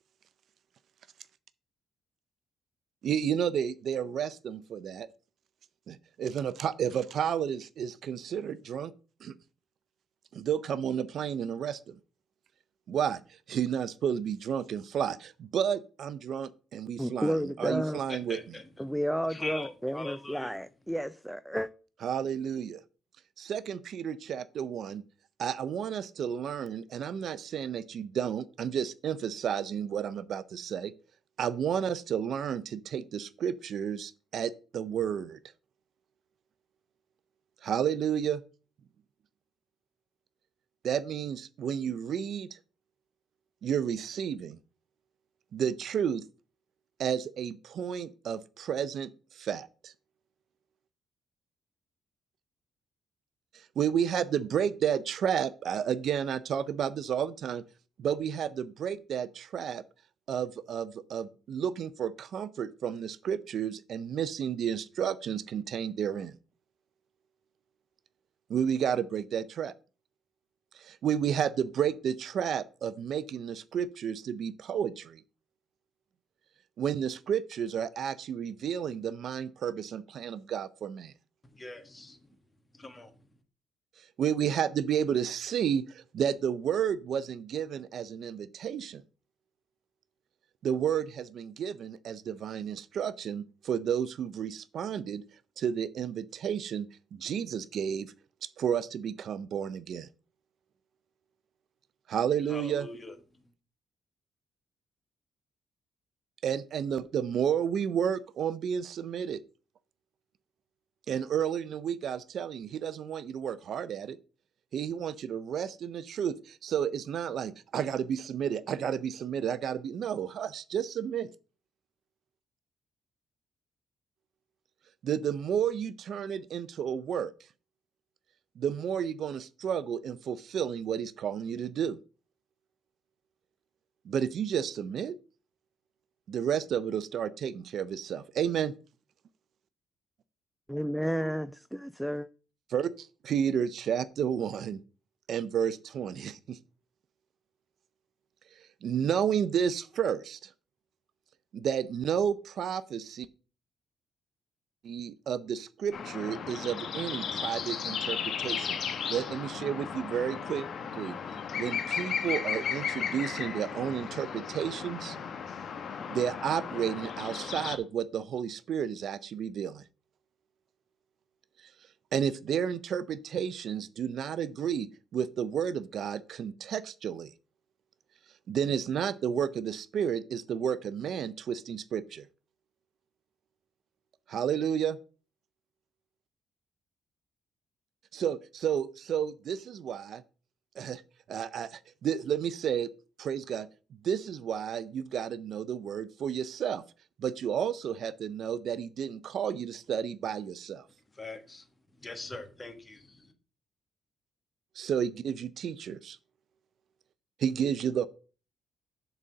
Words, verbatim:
You, you know, they, they arrest them for that. If an if a pilot is, is considered drunk, they'll come on the plane and arrest them. Why? You're not supposed to be drunk and fly. But I'm drunk and we flying. Are you flying with me? We're all drunk and we're flying. Yes, sir. Hallelujah. Second Peter chapter one. I, I want us to learn, and I'm not saying that you don't. I'm just emphasizing what I'm about to say. I want us to learn to take the scriptures at the word. Hallelujah. That means when you read, you're receiving the truth as a point of present fact. We, we have to break that trap. Uh, again, I talk about this all the time, but we have to break that trap of, of, of looking for comfort from the scriptures and missing the instructions contained therein. We, we got to break that trap. We, we have to break the trap of making the scriptures to be poetry when the scriptures are actually revealing the mind, purpose, and plan of God for man. Yes. Come on. We, we have to be able to see that the word wasn't given as an invitation. The word has been given as divine instruction for those who've responded to the invitation Jesus gave for us to become born again. Hallelujah. Hallelujah. And, and the, the more we work on being submitted, and earlier in the week, I was telling you, he doesn't want you to work hard at it. He, he wants you to rest in the truth. So it's not like, I got to be submitted. I got to be submitted. I got to be. No, hush, just submit. The, the more you turn it into a work, the more you're going to struggle in fulfilling what he's calling you to do. But if you just submit, the rest of it will start taking care of itself. Amen. Amen. That's good, sir. First Peter chapter one and verse twenty. Knowing this first, that no prophecy of the scripture is of any private interpretation. Let, let me share with you very quickly. When people are introducing their own interpretations, they're operating outside of what the Holy Spirit is actually revealing. And if their interpretations do not agree with the word of God contextually, then it's not the work of the Spirit, it's the work of man twisting scripture. Hallelujah. So, so, so this is why, uh, I, th- let me say it, praise God. This is why you've got to know the word for yourself. But you also have to know that he didn't call you to study by yourself. Facts. Yes, sir. Thank you. So he gives you teachers. He gives you the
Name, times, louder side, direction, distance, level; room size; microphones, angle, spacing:
voice 1, 3.0-5.1 5.9-8.9 9.2-9.3 10.3-11.9 12.9-13.2 13.5-17.3 17.6-18.4 22.0-22.8 23.4-25.0 25.4-30.9 31.4-35.4 37.6-38.4 40.8-42.6 43.6-44.6 45.5-46.2 47.0-49.9 53.8-57.6 58.0-59.8 60.3-66.3 68.5-69.7 70.7-75.2 76.8-81.1 84.2-89.0 90.6-95.2 95.6-98.1 98.4-100.1 102.1-102.9 106.4-109.4 111.1-114.2 114.7-121.3 125.0-127.3 128.6-132.0 134.1-135.1 136.3-138.7 142.7-144.8 145.3-146.6 148.8-150.5 151.5-153.3 154.8-158.8 159.1-160.7 160.9-161.2 161.5-165.2 166.1-169.8 172.1-177.3 178.5-182.3 184.3-185.0 188.1-190.2 190.8-191.0 191.3-192.9 193.2-196.8 197.2-200.8 204.8-206.2 207.4-208.1, right 8 dB, 65° right, 0.5 m, -31 dB
voice 2, 17.0-18.0 18.8-21.7 140.7-142.3, equal, ahead, 0.3 m, -32 dB
voice 3, 18.1-18.9 19.3-20.5 81.4-82.4 82.7-83.1 102.5-103.2 201.1-201.7 202.0-203.3, left 2 dB, 20° left, 1.5 m, -42 dB
sound 1, 155.9-167.8, left 7 dB, 60° left, 1.0 m, -35 dB
7.4 x 4.1 x 6.3 m
cardioid pair, 90°, 0 cm